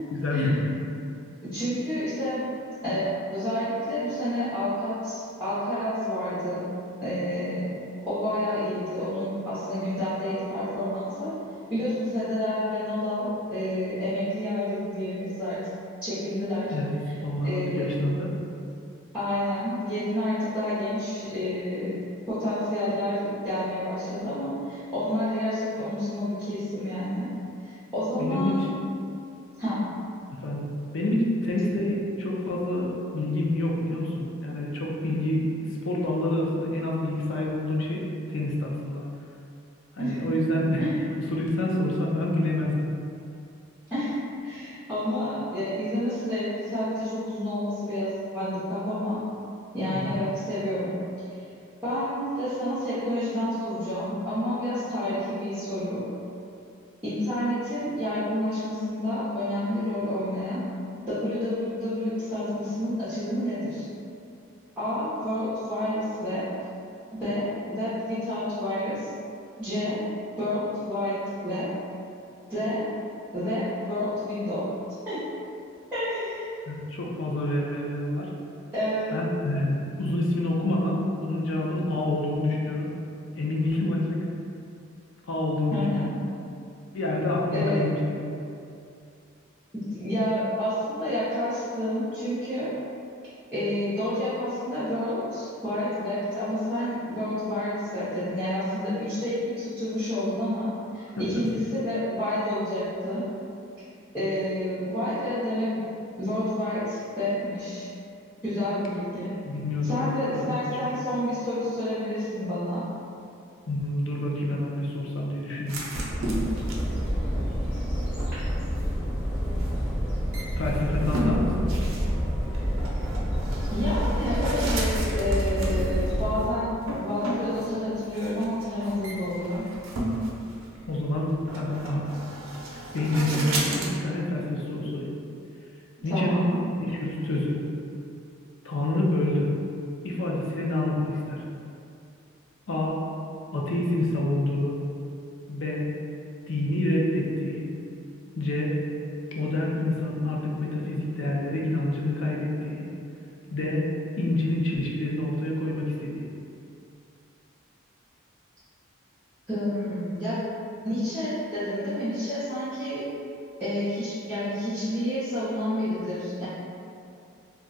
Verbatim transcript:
Çünkü işte e, özellikle bu sene Alcat, Alcaraz vardı. E, O bayağı iyiydi. Onun aslında gündemdeydi performansı. Biliyorsun Federer, Nadal e, emekliye ayrıldı diyebiliriz artık. Çekildiler. Evet, onlar da E, yaşlandı. aynen. Yerine artık daha genç e, potansiyeller gelmeye başladı ama onlar da gerçekten unutulmadık iki isim yani. O Benim zaman hiç ha, efendim benim hiç tenisle çok fazla bilgim yok biliyor musun? Yani çok bilgi spor dalları arasında en az bilgi sahibi olduğum şey tenisti aslında. Hani o yüzden bu soruyu sen sorsan ben bilemezdim. ama e, izlemesi zevkli. Sadece çok uzun olması biraz handikap ama Hı yani hı. evet seviyorum. Ben de sana teknolojiden soracağım ama biraz tarihi bir soru. İnternetin yaygınlaşmasında önemli rol oynayan W W W kısaltmasının açılımı nedir? A. World Wireless Web. B. Web Without Virus. C. World Wide Web. D. Web World Window. Evet, çok fazla V V V var. Evet. Ben e, uzun ismini okumadan bunun cevabının A olduğunu düşünüyorum. Emin değilim ancak A olduğunu Hı hı. düşünüyorum. Bir yerde aklıma Evet. kazınmıştır. Ya aslında yakarsın çünkü e, doğru cevap aslında World Wide Web'ti ama sen World Wireless Web dedin. Yani aslında üçte iki tutturmuş oldun ama Evet. ikincisi de Wide olacaktı. E, Wide Web demek World Wide Web'miş. Güzel bir bilgi. Bilmiyordum. Sen de istersen son bir soru sorabilirsin bana. Hmm, dur bakayım hemen ne sorsam diye düşünüyorum. Felsefeden anlar mısın? Yani olabilir. E, bazen bazen biraz hatırlıyorum ama hatırlamadığım da oluyor. O zaman hemen tam beynini zorlamak için bir tane felsefe soru sorayım. Tamam. Nietzsche'nin meşhur sözü "Tanrı öldü" ifadesiyle ne anlatmak ister? A. Ateizmi savunduğu. B. Dini reddettiği. C. Modern insanın artık metafizik değerlere inancını kaybettiği. D. İncil'in çelişkilerini ortaya koymak istediği. Im, ya Nietzsche dedin değil mi? Nietzsche sanki e, hiç yani hiçliği savunan biridir. Yani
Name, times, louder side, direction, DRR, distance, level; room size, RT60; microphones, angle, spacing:
voice 1, 0.1-0.5 16.7-16.9 17.2-18.3 28.2-28.7 30.4-30.7 30.9-32.0 32.2-32.9 33.1-39.0 40.0-40.8 41.3-42.9 50.0-50.1 76.7-78.3 79.1-82.9 83.3-84.2 85.2-86.0 86.9-88.2 109.3-110.6 113.7-115.8 120.6-121.7 130.9-132.0 132.7-135.1 136.0-136.5 136.8-137.6 138.6-139.5 140.0-141.4 142.7-143.0 143.5-144.8 145.5-145.9 146.5-147.7 148.4-148.8 149.3-152.9 153.5-153.9 154.2-156.2, left 1 dB, 70° left, -3 dB, 0.5 m, -27 dB
voice 2, 1.4-2.5 2.8-6.6 7.0-7.7 8.1-11.3 11.7-15.7 16.0-16.7 17.4-17.9 19.1-21.9 22.3-27.3 27.6-28.7 29.6-29.9 31.7-31.8 40.0-40.3 40.8-40.9 43.9-44.2 44.4-49.2 49.7-51.0 51.8-56.1 57.0-60.7 61.1-63.8 64.8-66.5 67.1-69.1 69.6-70.1 70.3-71.7 72.5-72.9 73.3-74.7 75.0-75.2 75.9-76.5 78.7-79.2 85.7-86.2 87.5-87.8 89.7-92.7 93.5-103.3 104.1-105.8 106.2-107.9 108.4-109.4 109.8-112.9 123.7-129.7 136.1-136.6 159.5-160.4 160.8-163.0 163.6-166.4, left 1 dB, 10° right, -17 dB, 0.8 m, -29 dB
sound 1, 115.7-133.9, right 1 dB, 80° right, 0.5 m, -35 dB
sound 2, 116.1-126.3, equal, 50° left, 1.0 m, -28 dB
2.4 x 2.2 x 3.9 m, 2.6 s
head